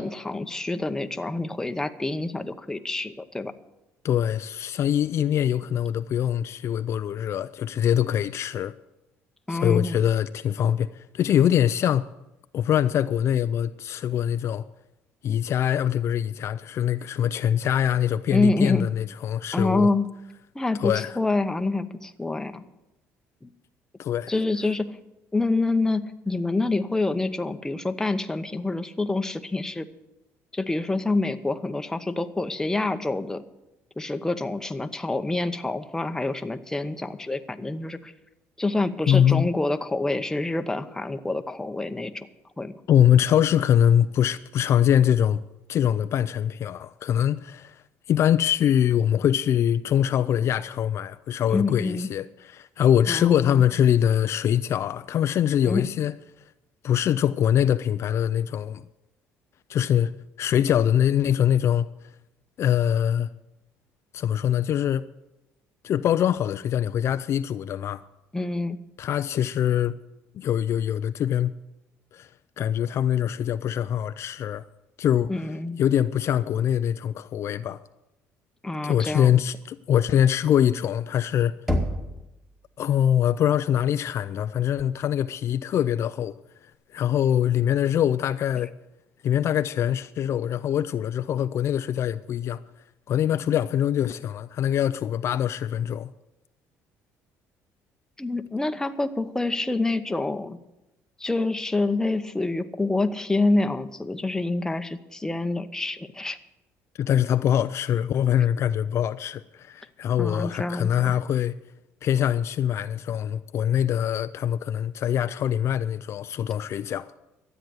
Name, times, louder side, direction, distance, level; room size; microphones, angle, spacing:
voice 1, 0.0-3.5 9.5-10.0 18.3-18.9 19.5-20.1 20.5-22.6 23.4-23.5 24.3-25.0 25.3-29.9 30.5-33.4 34.0-38.1 38.6-42.3 42.6-42.7 51.5-52.1 53.1-53.6 55.6-55.9 68.3-68.8 75.3-75.8 78.6-79.4 98.2-100.6 101.2-106.4 110.2-111.2, left 2 dB, 10° left, 0.9 m, -27 dB
voice 2, 4.0-8.7 9.5-12.1 12.5-14.7 15.2-19.9 20.8-21.1 24.0-24.3 39.1-39.5 42.9-45.4 45.7-47.8 48.1-56.1 56.8-58.8 59.7-61.9 62.6-63.3 64.1-65.1 65.8-68.0 69.0-69.9 70.3-71.5 72.1-72.3 72.6-74.6 75.0-75.3 75.8-77.8 78.8-81.5 82.8-86.3 86.9-88.7 89.2-92.6 93.1-96.1 107.0-111.6 112.0-117.1, left 10 dB, 55° left, 0.4 m, -23 dB
Knock, 81.7-82.6, left 1 dB, 5° right, 2.0 m, -27 dB
13.0 x 9.1 x 8.0 m
cardioid pair, 95°, 6 cm